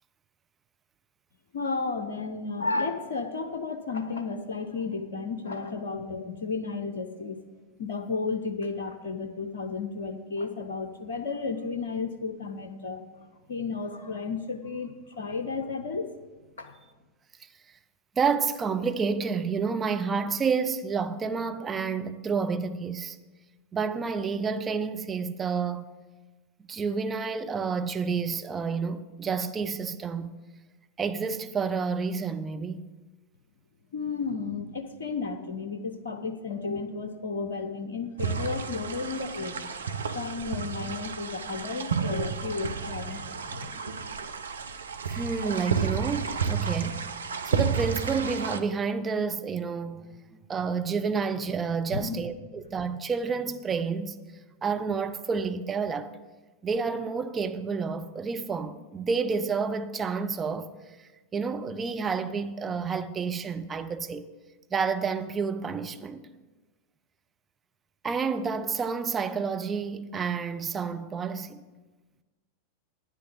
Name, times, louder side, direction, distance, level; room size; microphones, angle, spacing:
voice 1, 1.5-7.4 7.8-13.0 13.5-16.2 16.6-16.7 33.9-39.7 40.1-43.9 51.9-52.2, left 4 dB, 65° left, 0.8 m, -33 dB
voice 2, 18.2-23.2 23.7-25.8 26.7-30.3 31.0-32.8 43.1-43.2 45.1-47.1 47.5-50.1 50.5-54.2 54.6-56.1 56.6-60.7 61.3-64.2 64.7-66.3 68.0-71.6, right 5 dB, 20° right, 0.6 m, -29 dB
sound 1, 38.2-48.6, right 6 dB, 70° right, 0.7 m, -31 dB
11.0 x 9.6 x 5.4 m
figure-of-eight pair, 90°, 0 cm